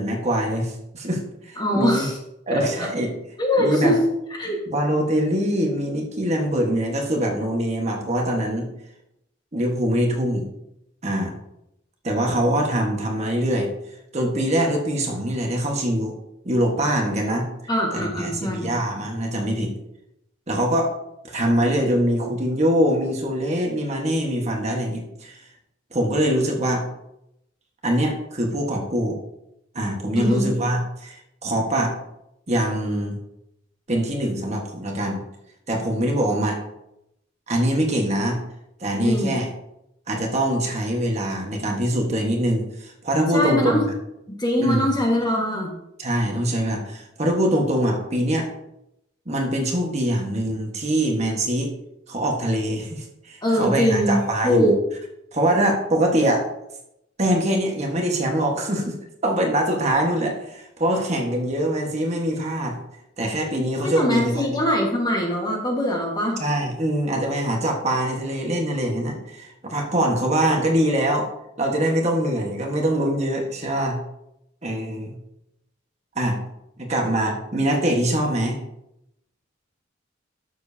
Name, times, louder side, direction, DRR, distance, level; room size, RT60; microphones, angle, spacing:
voice 1, 0.0-2.1 2.5-3.1 3.6-3.9 4.7-8.7 9.5-10.4 11.0-11.4 12.0-13.7 14.1-16.1 16.4-17.5 17.9-19.7 20.5-20.9 21.2-25.4 25.9-26.8 27.8-29.2 29.7-31.9 32.5-33.2 33.9-35.2 35.7-36.6 37.5-38.4 38.8-39.5 40.1-43.9 44.6-44.8 46.0-48.5 49.3-51.7 52.1-54.8 55.3-56.5 57.2-58.9 59.2-62.8 63.2-64.5 66.4-71.3 71.6-74.0 74.6-75.1 76.1-76.4 76.8-78.6, right 1 dB, 35° right, 1 dB, 1.5 m, -23 dB
voice 2, 1.6-2.2 2.5-2.9 3.4-4.0 4.3-4.6 17.7-18.7 30.1-30.5 39.0-39.4 43.3-43.8 44.3-45.7 53.4-54.7 63.8-66.4, equal, 20° left, 0 dB, 1.6 m, -22 dB
12.0 x 7.0 x 2.8 m, 0.83 s
head